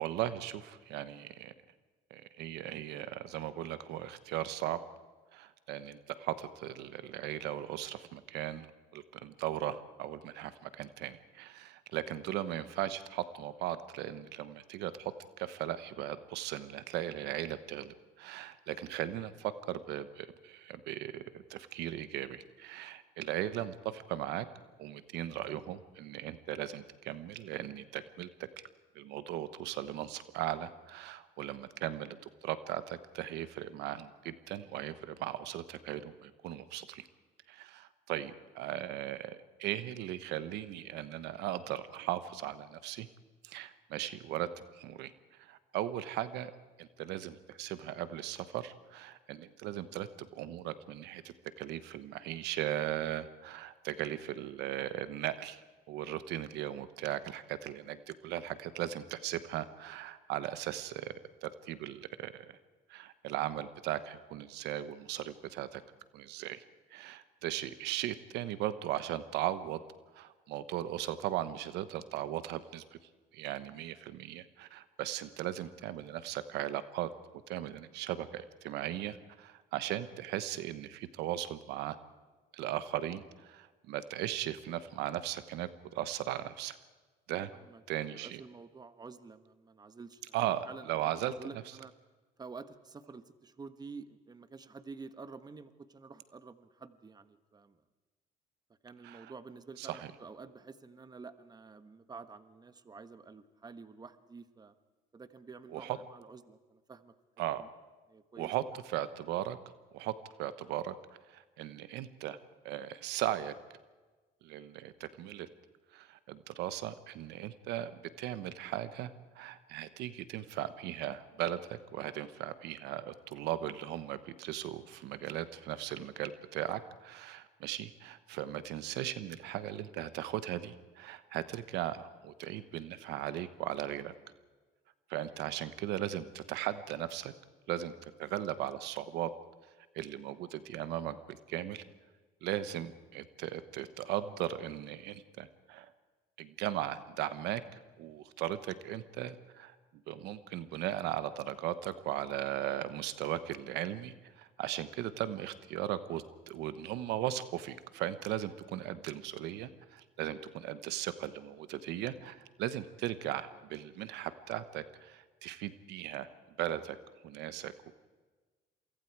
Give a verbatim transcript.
والله شوف يعني هي هي زي ما باقول لك هو اختيار صعب، لإن أنت حاطط ال العيلة والأسرة في مكان والق الدورة أو المنحة في مكان تاني، لكن دُول ما ينفعش يتحطّوا مع بعض، لإن لمّا تيجي تحُط الكَفّة لأ، يبقى هتبُص إن هتلاقي العيلة بتغلب، لكن خلّينا نفكّر ب ب ب بتفكير إيجابي، العيلة متّفقة معاك ومدّيين رأيهم إن أنت لازم تكمّل، لإن تكملتك للموضوع وتوصل لمنصب أعلى، ولمّا تكمّل الدكتوراه بتاعتك ده هيفرق معاهم جدًا وهيفرق مع أسرتك هين هيكونوا مبسوطين. طيب آآ إيه اللي يخلّيني إن أنا أقدر أحافظ على نَفْسي ماشي وأرتّب أموري؟ أول حاجة أنت لازم تحسبها قبل السفر، إن أنت لازم ترتّب أمورك من ناحية التكاليف المعيشة، تكاليف ال النقل والروتين اليومي بتاعك، الحاجات اللي هناك دي كلّها الحاجات لازم تحسبها على أساس ترتيب ال العمل بتاعك هيكون إزاي والمصاريف بتاعتك هتكون إزاي، ده شيء. الشيء التاني برضه عشان تعوّض موضوع الأسرة، طبعًا مش هتقدر تعوّضها بنسبة يعني مِيّة في المِيّة بس أنت لازم تعمل لنَفْسك علاقات وتعمل هناك شبكة اجتماعية عشان تحس إن في تواصل مع الآخرين، ما تعيشش في نف مع نَفْسك هناك وتأثّر على نَفْسك، ده فاهمك، يعني ما تاني يبقاش شيء. الموضوع عُزلة ما ما انعزلش، لإن آه، فعلًا لو أنا عايز عزلت أقول لك إن نَفْسك أنا في أوقات السفر الست شهور دي إن ما كانش حد ييجي يتقرّب منّي، ما كنتش أنا أروح أتقرّب من حد يعني، فم فكان الموضوع بالنسبة لي فعلًا كنت صحيح. أوقات باحس إن أنا لأ، أنا مبعَد عن الناس وعايز أبقى لحالي ولوحدي، ف فده كان بيعمل نوع من وحُط أنواع العُزلة، فأنا فاهمك في الحتّة آه. دي، هي كويسة وحُط فعلًا. في اعتبارك وحُط في اعتبارك إن أنت آآ سعيك لل تكملة الدراسة، إن أنت بتعمل حاجة هتيجي تنفع بيها بلدك وهتنفع بيها الطلاب اللي هم بيدرسوا في مجالات في نَفْس المجال بتاعك ماشي، فما تنساش إن الحاجة اللي أنت هتاخدها دي هترجع وتعيد بالنفع عليك وعلى غيرك، فأنت عشان كده لازم تتحدّى نَفْسك، لازم تتغلّب على الصعوبات اللي موجودة دي أمامك بالكامل، لازم ت ت تقدّر إن أنت الجامعة داعماك واختارتك أنت ب ممكن بناءً على درجاتك وعلى مستواك العلمي، عشان كده تم اختيارك وت وإن هم وثقوا فيك، فأنت لازم تكون قد المسؤولية، لازم تكون قد الثقة اللي موجودة ديّة، لازم ترجع بالمنحة بتاعتك تفيد بيها بلدك وناسك و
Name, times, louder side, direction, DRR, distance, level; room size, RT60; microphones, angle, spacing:
voice 1, 0.0-1.5 2.1-4.8 5.3-8.7 8.9-15.1 15.4-24.5 24.8-28.3 28.6-28.7 28.9-37.1 37.5-43.1 43.4-44.5 44.7-45.1 45.4-46.5 46.8-61.1 61.4-62.5 62.9-65.8 66.1-66.6 66.9-69.8 70.1-72.8 73.3-77.1 77.5-82.0 82.5-86.8 87.3-87.5 87.9-88.4 90.3-91.3 99.0-99.3 99.8-100.1 105.7-106.0 107.4-107.6 108.4-108.6 108.9-109.6 109.9-110.1 110.4-110.9 111.3-112.4 112.6-113.5 114.4-115.5 115.9-134.1 135.1-137.3 137.7-139.3 139.9-141.8 142.4-145.9 146.4-149.7 150.1-166.3 166.6-167.0 167.2-167.9, right 13 dB, 90° right, 13 dB, 1.1 m, -37 dB
voice 2, 87.5-91.9 92.4-97.8 98.8-104.7 105.1-107.1 107.6-107.7 108.1-108.5, right 4 dB, 25° right, 11 dB, 1.3 m, -49 dB
28.0 x 23.5 x 4.8 m, 1.3 s
cardioid pair, 110°, 17 cm